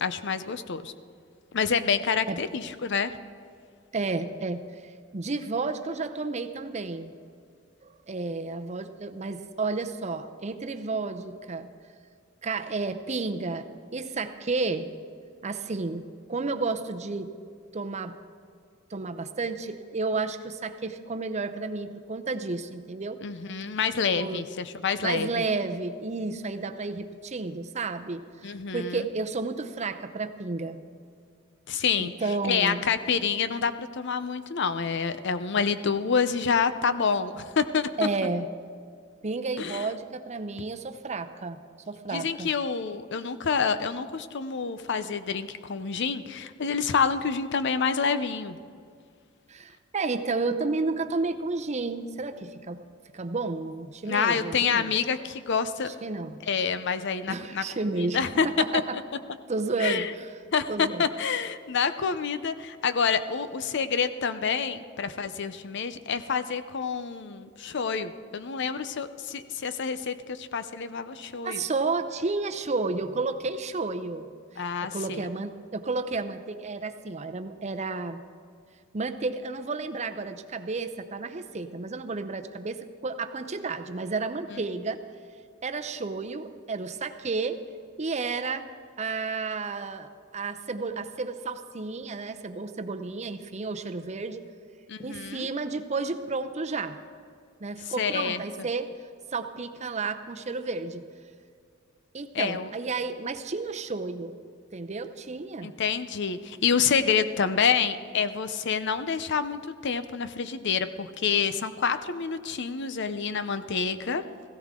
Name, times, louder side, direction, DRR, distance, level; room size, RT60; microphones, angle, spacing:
voice 1, 0.0-0.9 1.5-3.1 23.2-25.3 28.4-29.1 31.7-32.1 32.4-37.9 39.6-39.9 42.1-48.6 54.1-55.9 56.5-57.6 58.1-58.5 59.8-60.1 60.5-71.6 74.6-75.3 84.5-84.6 94.9-95.5 98.0-98.4 102.3-102.7 105.6-114.2, left 6 dB, 60° left, 12 dB, 0.6 m, -27 dB
voice 2, 3.9-4.6 5.1-7.2 7.8-11.7 12.4-13.7 13.9-14.9 15.4-17.3 17.7-18.2 18.9-23.2 24.1-24.4 25.0-30.8 32.0-32.9 38.0-38.5 39.2-41.6 41.9-42.5 49.5-52.8 53.1-54.9 55.9-56.3 57.3-58.2 58.4-59.0 59.5-60.3 60.7-61.0 71.4-74.3 74.5-78.2 78.9-85.0 85.6-87.6 88.0-88.7 89.0-94.4 95.0-97.0 97.6-98.9 99.3-101.0 102.1-104.4 104.7-105.7, right 3 dB, 35° right, 8 dB, 0.7 m, -31 dB
17.0 x 15.5 x 3.7 m, 2.2 s
head